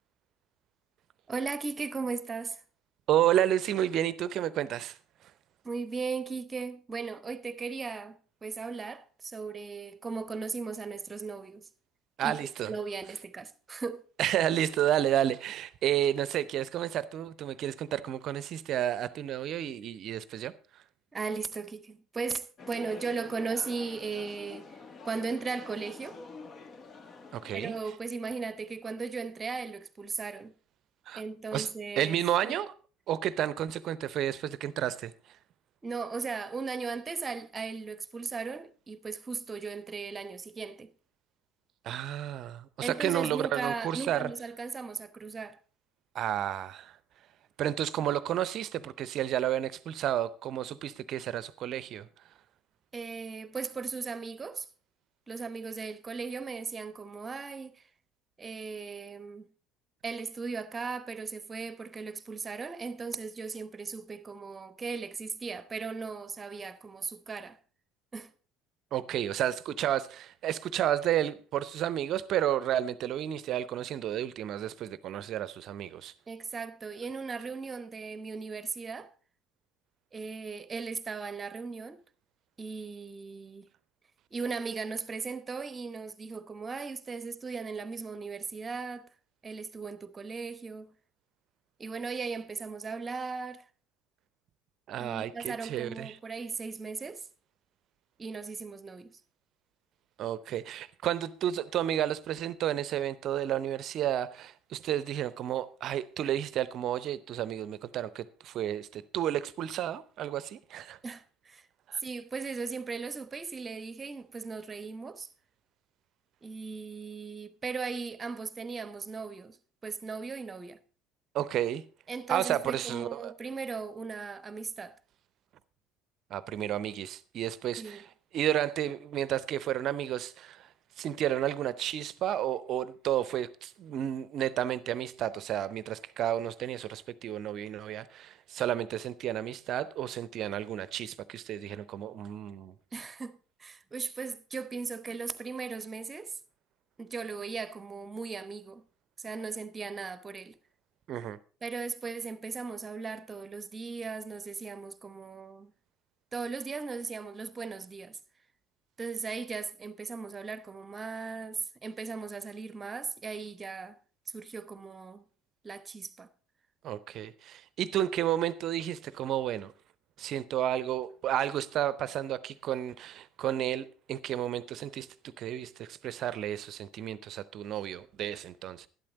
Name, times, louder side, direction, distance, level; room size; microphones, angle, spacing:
voice 1, 1.3-2.6 5.6-11.7 12.2-12.4 12.7-14.1 21.1-24.8 25.0-26.2 27.5-30.5 31.1-32.1 32.4-32.6 35.8-40.9 42.8-45.6 52.9-54.7 55.3-57.9 58.4-59.5 60.0-67.6 68.1-68.3 76.3-79.1 80.1-82.0 82.6-83.7 84.3-89.1 89.4-90.9 91.8-93.7 95.0-97.3 98.2-99.2 111.0-111.7 112.0-115.3 116.4-119.6 119.8-120.8 122.1-125.0 127.8-128.0 142.9-146.4 147.0-148.8 149.2-150.6 151.6-155.7 156.3-158.2 159.0-164.0 164.3-165.2 165.6-166.3, right 4 dB, 25° right, 0.9 m, -37 dB
voice 2, 3.1-5.0 12.2-12.7 14.2-20.5 27.3-27.7 31.1-31.2 31.5-31.7 32.0-32.7 33.1-35.1 41.8-44.3 46.1-47.0 47.6-52.1 68.9-76.1 94.9-96.2 100.2-111.0 111.9-112.0 121.3-121.8 122.3-123.3 126.3-128.1 128.3-130.7 131.0-142.7 151.1-151.4 166.8-169.7 170.2-175.1 175.4-178.9, right 11 dB, 50° right, 0.7 m, -31 dB
sound 1, 22.6-27.8, left 4 dB, 35° left, 1.0 m, -47 dB
12.0 x 11.5 x 4.0 m
figure-of-eight pair, 60°, 0 cm